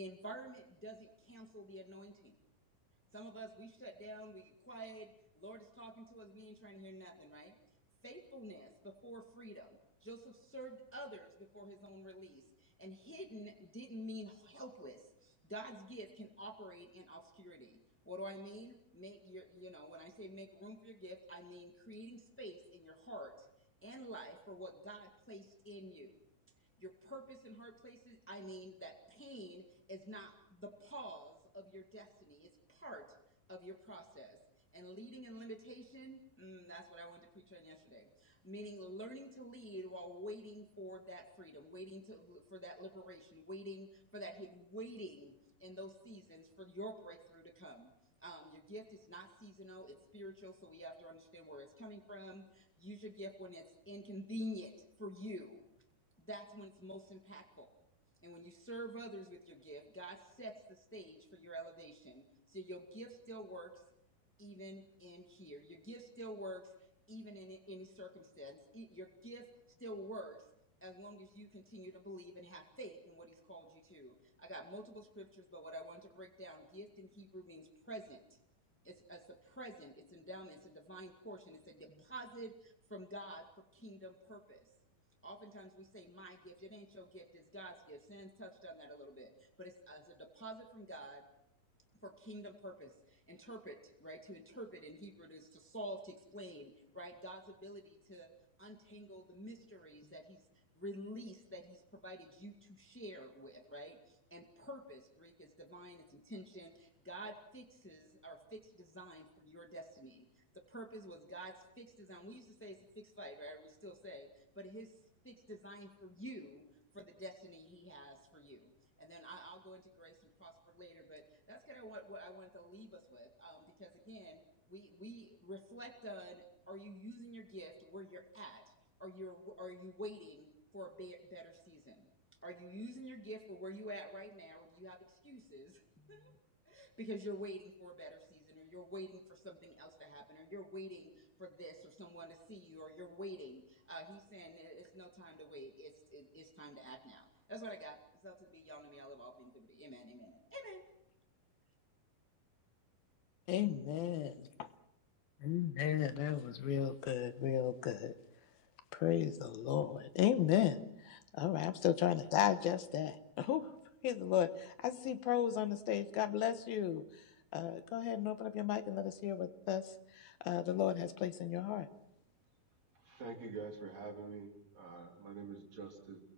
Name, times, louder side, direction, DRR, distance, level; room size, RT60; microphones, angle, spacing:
voice 1, 0.0-2.3 3.1-7.5 8.0-17.8 18.0-23.5 23.8-26.1 26.8-33.0 33.5-34.4 34.7-45.3 45.6-47.9 48.2-55.6 56.2-57.7 58.2-63.8 64.4-69.5 69.8-70.5 70.8-78.4 78.8-84.7 85.2-91.2 92.0-98.3 98.6-100.4 100.7-115.0 115.2-116.7 116.9-118.7 119.0-124.4 124.7-128.7 129.0-132.1 132.4-136.4 136.6-150.8, equal, 10° left, 2 dB, 0.8 m, -50 dB
voice 2, 153.5-154.7 155.4-158.1 158.9-160.8 161.0-163.7 164.0-167.0 167.5-171.9, left 10 dB, 85° left, 11 dB, 3.0 m, -34 dB
voice 3, 173.1-176.2, right 4 dB, 50° right, 0 dB, 4.7 m, -46 dB
29.0 x 23.0 x 6.2 m, 0.75 s
omnidirectional pair, 4.2 m